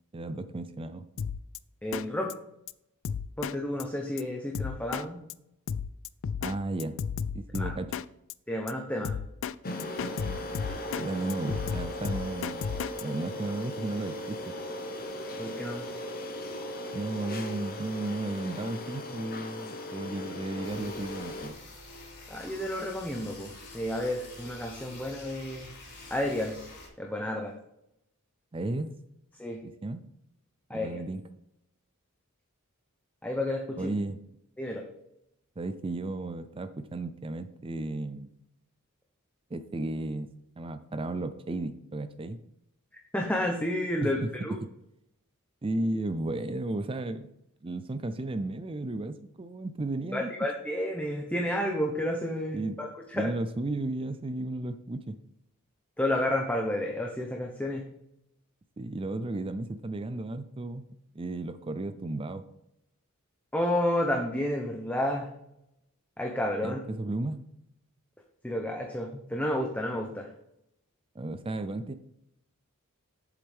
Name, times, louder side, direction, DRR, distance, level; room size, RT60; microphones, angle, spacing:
voice 1, 0.1-1.1 6.4-7.0 7.3-7.9 11.0-14.5 16.9-21.6 28.5-28.9 29.6-30.0 30.7-31.2 33.8-34.2 35.6-38.3 39.5-42.4 44.0-44.3 44.6-44.7 45.6-47.3 47.6-50.3 52.5-52.8 53.1-55.2 58.8-60.9 61.1-62.5 66.6-67.5 71.2-71.9, right 2 dB, 25° right, 11 dB, 0.4 m, -34 dB
Drum kit, 1.2-1.6 1.9-2.0 2.3-2.4 2.7-2.8 3.0-3.5 3.8-3.9 4.2-4.3 4.5-5.0 5.3-5.4 5.7-6.5 6.8-8.0 8.3-8.4 8.7-8.8 9.0-9.5 9.8-11.0 11.3-13.0, left 6 dB, 60° left, 0.3 m, -33 dB
voice 2, 1.8-2.3 3.4-5.2 7.6-7.7 8.5-9.1 15.4-15.9 22.3-25.7 26.1-26.7 27.0-27.5 29.4-29.6 30.7-31.0 33.2-33.9 34.6-34.8 43.1-44.6 50.1-53.3 56.0-57.8 63.5-65.3 66.2-66.8 68.4-70.3, left 1 dB, 5° left, 1 dB, 0.8 m, -31 dB
sound 1, 9.6-21.5, left 1 dB, 40° left, 1.0 m, -38 dB
sound 2, 20.6-26.9, left 2 dB, 85° left, 3.5 m, -47 dB
7.7 x 7.4 x 3.5 m, 0.80 s
head